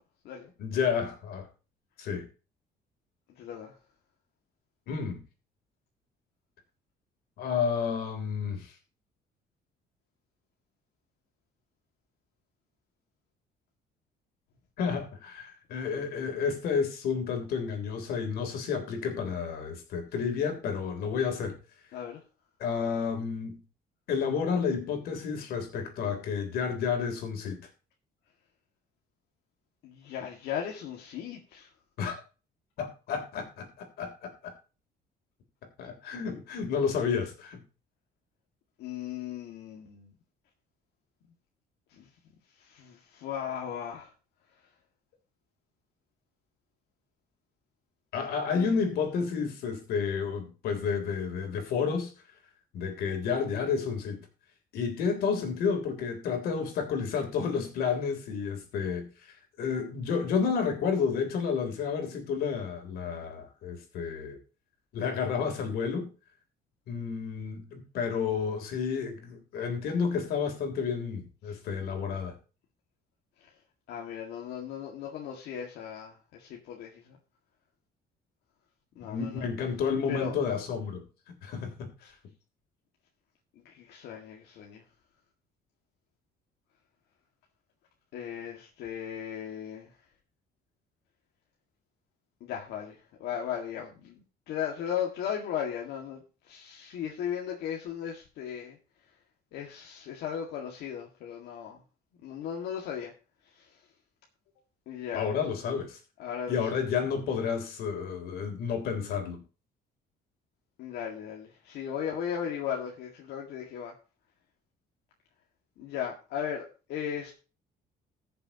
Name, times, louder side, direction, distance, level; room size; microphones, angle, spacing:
voice 1, 0.6-1.5 2.0-2.3 4.9-5.2 7.4-8.7 14.8-21.6 22.6-23.6 24.1-27.6 32.0-32.2 32.8-34.5 35.8-37.6 48.1-52.1 52.7-54.2 54.7-64.4 64.9-66.1 66.9-72.3 79.0-81.0 81.4-81.9 105.1-106.0 106.5-109.4, left 6 dB, 70° left, 3.4 m, -31 dB
voice 2, 3.4-3.7 21.9-22.2 29.8-31.7 38.8-40.1 41.9-42.1 42.6-44.1 48.5-48.9 71.5-71.6 73.4-73.5 73.9-77.2 79.0-79.4 80.1-80.4 82.0-82.1 83.7-84.8 88.1-89.9 92.4-98.8 99.5-101.8 102.2-103.1 103.5-103.7 104.9-105.3 106.2-106.8 110.8-113.9 115.8-117.3, left 8 dB, 90° left, 2.0 m, -37 dB
20.0 x 6.9 x 2.9 m
cardioid pair, 175°, 17 cm